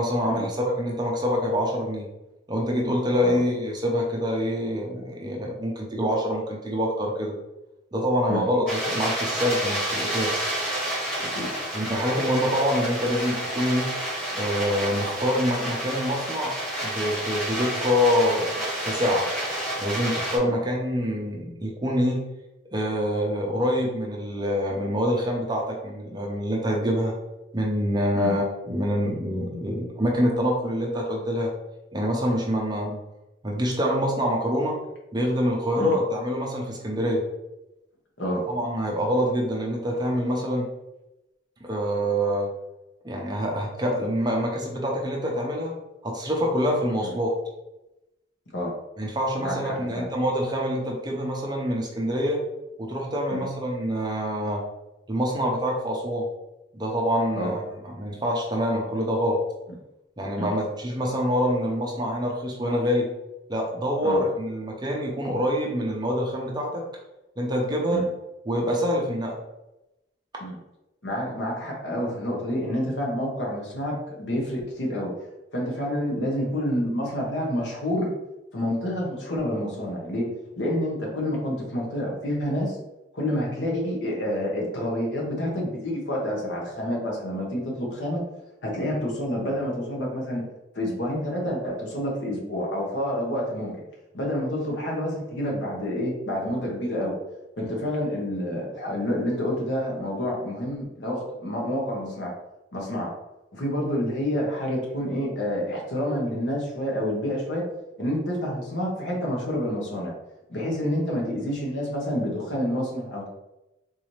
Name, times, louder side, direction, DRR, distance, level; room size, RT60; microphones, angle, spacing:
voice 1, 0.0-2.1 2.5-7.3 7.9-10.3 11.7-13.9 14.3-16.5 16.8-19.3 19.8-22.2 22.7-27.1 27.5-31.5 31.9-33.0 33.4-34.8 35.1-37.2 38.5-40.7 41.6-42.5 43.0-45.7 46.0-47.3 49.0-52.4 52.8-54.6 55.1-56.3 56.7-59.4 60.2-63.1 63.5-66.8 67.4-68.0 68.5-69.4, equal, 25° right, -1 dB, 0.6 m, -26 dB
sound 1, 8.7-20.4, right 1 dB, 5° left, 1.2 m, -30 dB
voice 2, 11.2-11.5 28.1-28.3 35.8-35.9 38.2-38.5 47.0-47.1 48.5-48.8 49.4-50.1 53.3-53.4 57.3-57.5 60.4-60.5 64.0-64.2 67.9-68.1 70.4-70.6 71.0-75.1 75.5-78.1 78.5-80.3 80.6-82.8 83.1-88.2 88.6-90.5 90.7-93.7 94.1-97.2 97.6-102.3 102.7-103.1 103.5-107.6 108.0-110.1 110.5-113.3, equal, 75° left, -2 dB, 1.0 m, -28 dB
3.9 x 2.7 x 3.1 m, 0.94 s
head